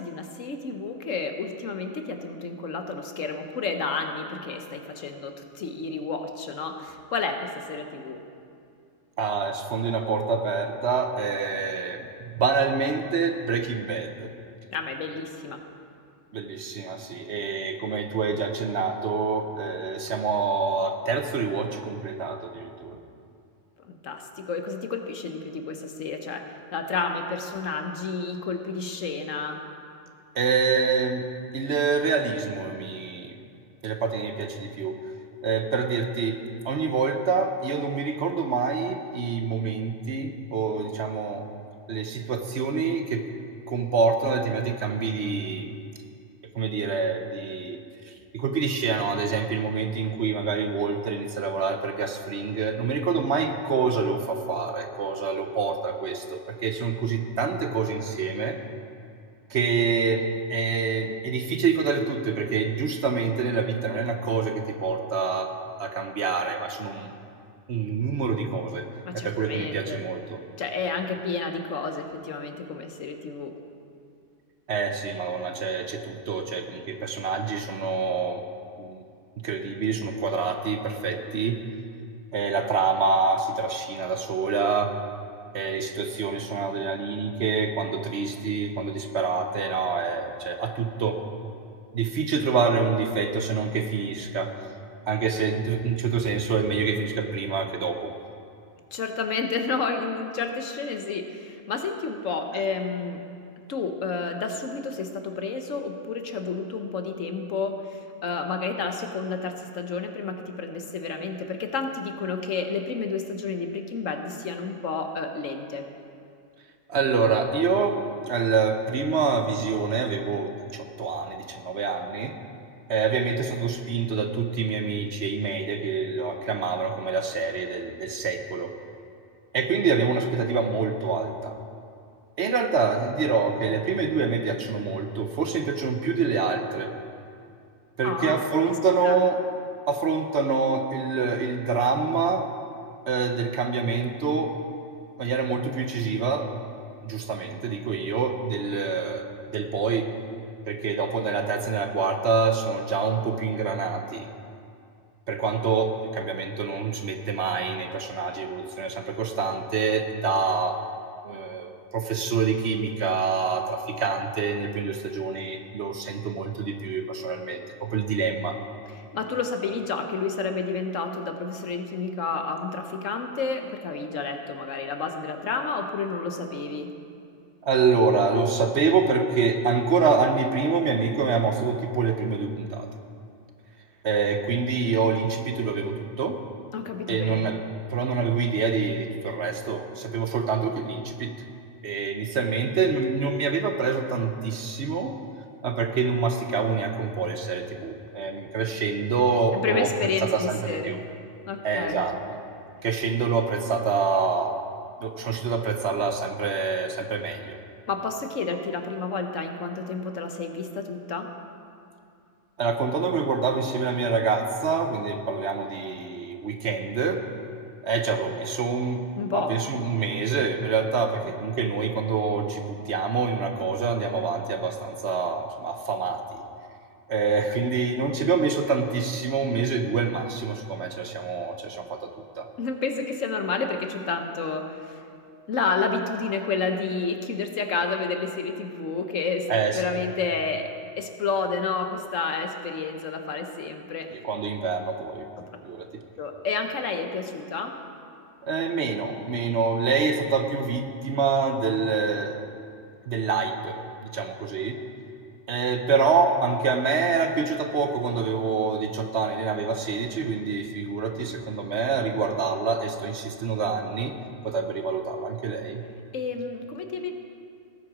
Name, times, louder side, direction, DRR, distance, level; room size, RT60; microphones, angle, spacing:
voice 1, 0.0-8.2 14.7-15.6 23.9-29.6 69.1-70.0 70.6-73.6 98.9-103.2 103.7-115.8 138.0-138.8 139.0-139.2 169.1-176.9 186.7-187.5 199.5-201.0 201.4-202.0 207.9-211.3 219.2-219.5 232.6-235.0 235.5-240.7 241.0-244.1 245.4-245.5 246.2-247.8 266.1-267.1, left 4 dB, 75° left, 5 dB, 1.3 m, -30 dB
voice 2, 9.2-14.3 16.3-23.0 30.3-31.2 31.5-33.4 33.8-35.0 35.4-36.4 36.6-41.5 41.9-43.3 43.7-45.7 46.5-47.8 48.0-58.6 59.5-65.5 65.8-67.1 67.7-68.9 69.1-70.4 74.7-78.4 78.8-79.0 79.4-81.6 82.3-84.9 85.5-91.2 91.9-94.5 95.1-98.1 102.5-102.6 116.9-118.0 118.3-122.3 122.9-128.7 129.5-131.6 132.4-136.9 138.0-139.4 139.9-142.5 143.1-144.5 145.2-146.5 147.0-149.2 149.5-150.1 150.7-154.3 155.3-160.8 161.2-168.6 177.6-182.9 184.0-186.4 187.1-187.6 187.9-191.3 191.8-195.1 195.6-201.0 201.6-202.4 202.8-204.6 205.0-207.6 212.6-217.2 217.8-219.0 219.3-226.4 227.1-232.1 232.4-232.5 239.5-240.0 244.1-245.3 245.6-245.9 248.4-252.4 253.1-254.8 255.5-264.1 264.4-265.8, right 5 dB, 60° right, 6 dB, 1.0 m, -26 dB
18.0 x 7.7 x 5.0 m, 2.4 s
omnidirectional pair, 1.3 m